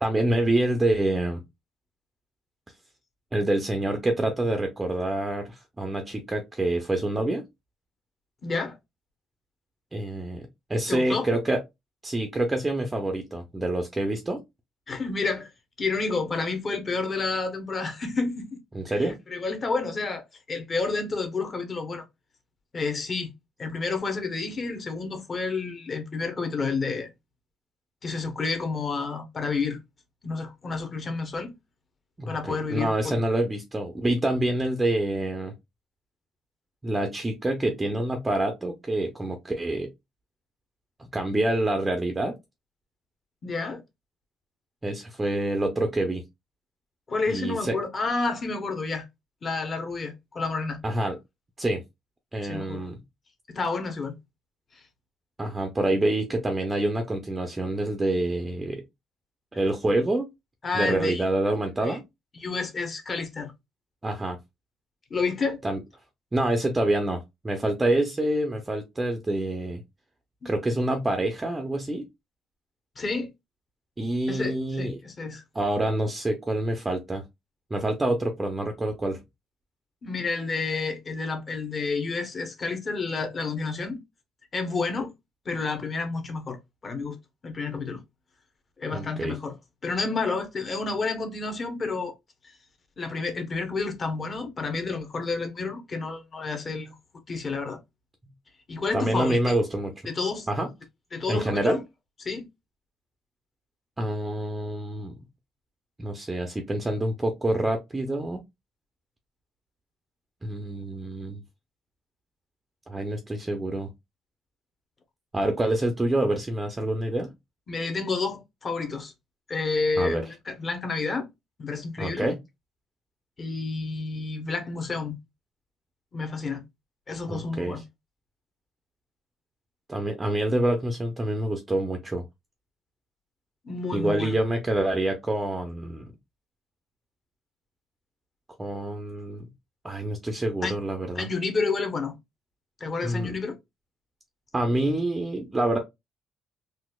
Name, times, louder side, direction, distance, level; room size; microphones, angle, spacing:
voice 1, 0.0-1.4 3.3-7.4 9.9-11.6 12.0-14.4 18.7-19.2 32.2-35.5 36.8-39.9 41.1-42.3 44.8-46.2 47.3-47.8 50.8-51.2 51.6-51.8 52.3-53.0 55.4-58.8 59.5-60.3 60.7-62.0 64.0-64.4 65.6-65.8 66.3-69.8 70.4-72.0 74.0-75.0 75.5-77.2 77.7-79.2 88.9-89.4 98.9-99.9 100.5-100.7 101.3-101.8 104.0-105.1 106.0-108.4 110.4-111.4 112.9-113.9 115.3-117.3 120.0-120.2 122.0-122.4 127.3-127.8 129.9-132.2 133.9-136.1 138.6-139.5 139.8-141.3 143.0-143.4 144.5-145.8, right 1 dB, 15° right, 0.5 m, -27 dB
voice 2, 8.4-8.8 10.9-11.3 14.9-15.5 15.8-18.5 18.9-22.0 22.7-23.3 23.6-27.1 28.0-29.8 30.2-31.5 32.3-33.2 43.4-43.8 47.1-49.1 49.4-50.8 52.4-52.9 53.5-54.2 54.7-54.8 60.6-61.2 61.8-62.0 62.4-63.5 65.1-65.6 70.4-70.5 73.0-73.3 74.3-75.4 80.0-84.0 84.5-85.1 85.4-87.2 87.4-88.0 88.8-89.6 89.8-92.2 92.4-92.5 93.0-96.9 97.3-97.8 98.7-99.6 100.1-100.5 101.1-101.8 102.2-102.5 117.7-119.1 119.5-121.3 121.6-122.3 123.4-125.2 126.1-126.6 127.1-127.8 133.6-134.3 140.6-140.7 141.1-142.2 142.8-143.6, left 4 dB, 30° left, 1.0 m, -30 dB
4.0 x 2.5 x 2.3 m
cardioid pair, 120°, 0 cm